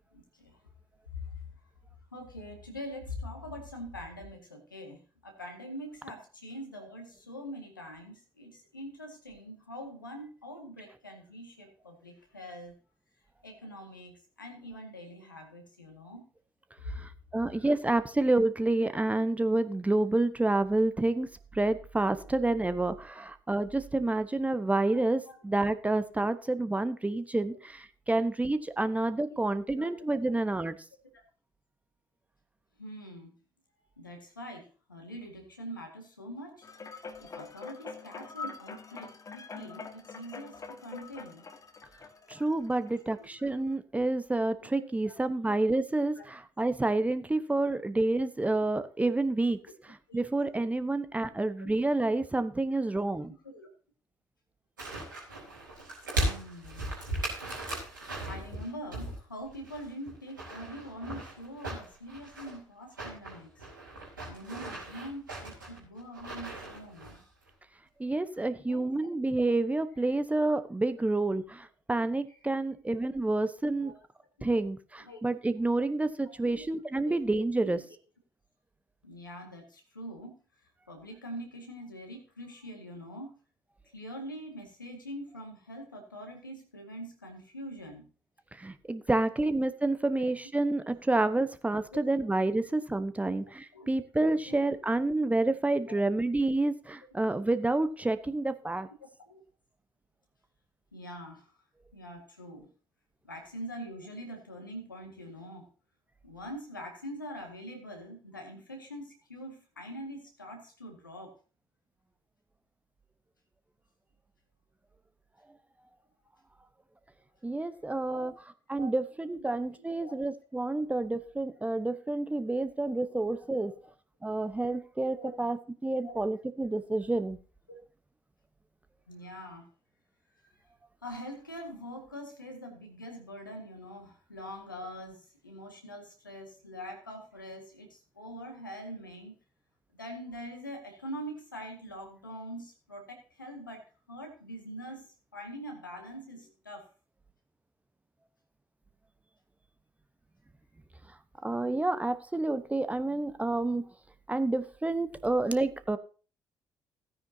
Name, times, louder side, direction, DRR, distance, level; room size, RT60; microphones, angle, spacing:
voice 1, 0.1-0.6 1.1-1.4 2.1-12.8 13.4-16.2 17.4-17.7 24.9-25.4 25.8-25.9 28.1-28.2 29.7-29.9 31.1-31.2 32.8-33.3 34.0-36.7 37.2-41.4 43.4-43.5 44.7-45.1 46.2-46.3 49.1-49.2 50.1-50.2 51.6-51.7 53.4-53.7 55.4-55.5 56.2-56.9 58.3-63.7 64.3-67.2 68.0-68.2 68.6-68.8 72.3-72.4 73.8-74.0 74.4-74.5 75.0-75.2 76.3-76.7 77.0-77.1 77.6-77.8 79.0-80.3 80.9-83.4 83.9-88.1 90.1-90.3 90.7-90.9 91.9-92.3 93.7-94.0 94.4-94.6 99.3-99.4 100.9-101.5 101.9-102.7 103.2-105.7 106.2-111.3 117.6-117.8 118.1-118.3 118.8-118.9 119.7-120.2 125.2-125.4 126.0-126.1 129.1-129.7 131.0-139.4 139.9-143.8 144.1-145.1 145.3-146.9, equal, 90° left, 2 dB, 1.8 m, -44 dB
voice 2, 17.0-21.3 21.5-30.8 42.3-49.6 50.1-53.3 68.0-73.9 74.4-77.8 88.6-98.9 117.4-118.3 118.7-123.7 124.2-125.6 125.8-127.4 151.4-153.8 154.3-156.0, right 2 dB, 15° right, 11 dB, 1.0 m, -29 dB
sound 1, 36.6-43.2 43.7-43.8, left 4 dB, 30° left, 1.5 m, -44 dB
sound 2, 54.8-59.2 59.5-62.6 62.9-67.2 67.5-67.6, right 1 dB, 85° right, 3.8 m, -37 dB
16.0 x 9.7 x 2.8 m, 0.37 s
figure-of-eight pair, 50°, 10 cm